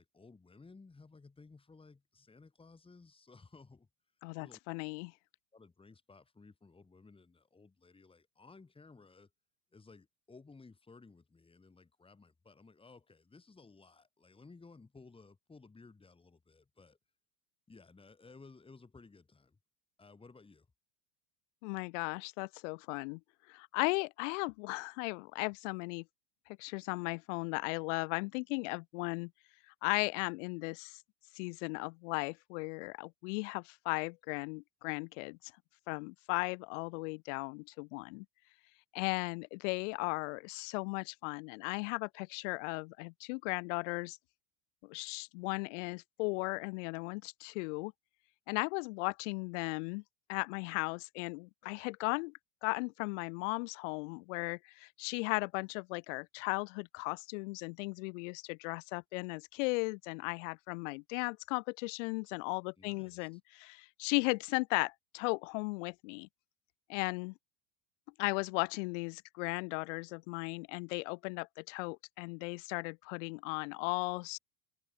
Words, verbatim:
like old women have like a thing for like Santa Clauses, so Oh, there's a that's funny. lot of drink spot for me from old women, and the old lady, like, on camera is, like, openly flirting with me and then, like, grab my butt. I'm like, "Oh, okay, this is a lot. Like, let me go ahead and pull the pull the beard down a little bit." But yeah, no, it was it was a pretty good time. Uh, what about you? Oh my gosh, that's so fun. I I have I have I have so many pictures on my phone that I love. I'm thinking of one. I am in this season of life where uh, we have five grand grandkids from five all the way down to one. And they are so much fun. And I have a picture of I have two granddaughters. sh- One is four and the other one's two, and I was watching them at my house, and I had gone gotten from my mom's home where she had a bunch of like our childhood costumes and things we, we used to dress up in as kids, and I had from my dance competitions and all the things, and Nice. she had sent that tote home with me. And I was watching these granddaughters of mine, and they opened up the tote and they started putting on all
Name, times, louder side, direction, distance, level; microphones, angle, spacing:
voice 1, 0.0-3.9 4.4-4.6 5.5-9.3 9.7-17.0 17.7-19.6 20.0-20.7 62.8-63.4, left 4 dB, 15° left, 7.1 m, -57 dB
voice 2, 4.2-5.1 21.6-23.2 23.5-26.0 26.6-29.3 29.8-31.0 31.3-35.4 35.9-38.2 38.9-44.2 44.8-47.9 48.5-50.0 50.3-52.3 52.6-66.3 66.9-67.3 68.2-74.4, left 30 dB, 65° left, 1.5 m, -36 dB
supercardioid pair, 115°, 39 cm